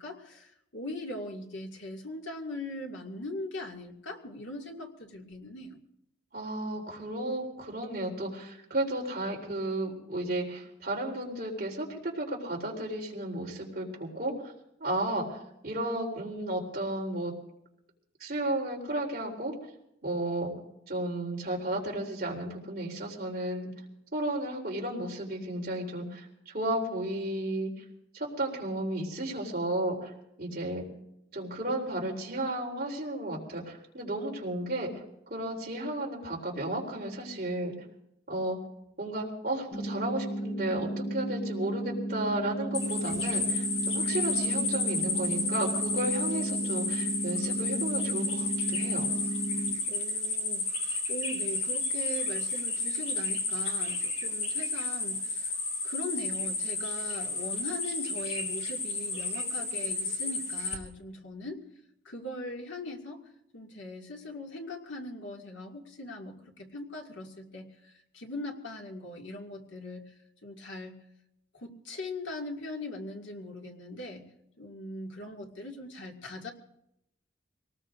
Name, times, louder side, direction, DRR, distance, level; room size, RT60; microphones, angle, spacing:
voice 1, 0.0-5.8 49.9-55.5 55.8-61.6 62.0-63.2 63.5-70.1 70.4-71.0 71.5-74.3 74.6-76.5, left 1 dB, 85° left, 1 dB, 2.2 m, -40 dB
voice 2, 6.3-14.3 14.8-15.4 15.6-17.3 18.2-19.5 20.0-20.5 20.9-23.7 24.1-27.7 28.1-30.1 30.4-30.9 31.3-34.9 35.3-37.7 38.3-38.6 39.0-49.1, right 1 dB, 50° right, -2 dB, 3.6 m, -33 dB
sound 1, 39.7-49.7, right 1 dB, 60° left, 1.9 m, -34 dB
sound 2, 42.7-60.8, left 3 dB, 35° left, 2.1 m, -32 dB
24.5 x 19.0 x 2.6 m, 0.80 s
head